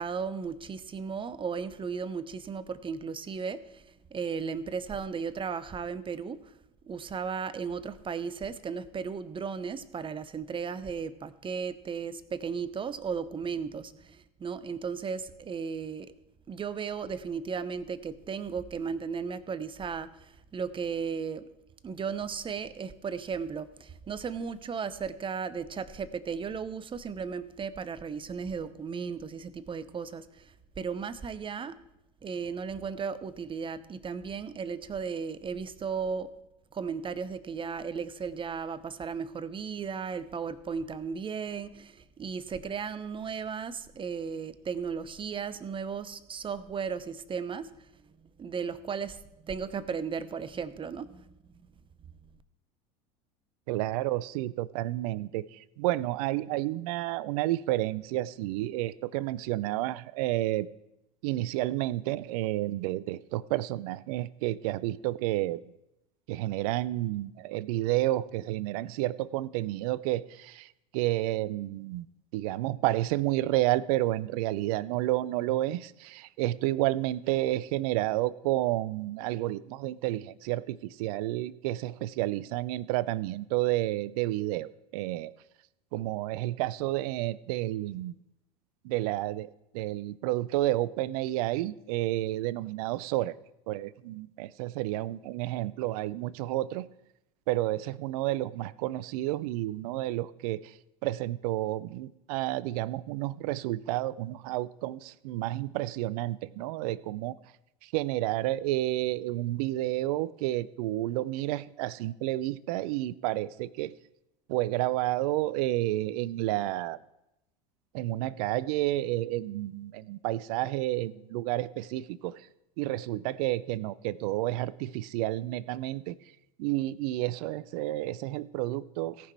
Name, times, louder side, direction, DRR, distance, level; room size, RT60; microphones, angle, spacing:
voice 1, 0.0-3.8 4.1-6.4 6.9-16.1 16.5-21.4 21.8-31.8 32.2-36.3 36.7-47.7 48.4-49.2 49.4-51.2, right 6 dB, 25° right, 14 dB, 0.8 m, -35 dB
voice 2, 53.7-60.7 61.2-65.6 66.3-72.1 72.3-85.3 85.9-88.1 88.8-93.3 93.7-96.9 97.5-100.7 101.0-107.4 107.8-113.9 114.5-117.0 117.9-122.4 122.8-126.2 126.6-129.3, right 16 dB, 65° right, 19 dB, 0.5 m, -30 dB
17.5 x 6.0 x 4.7 m, 0.88 s
hypercardioid pair, 85°, 21 cm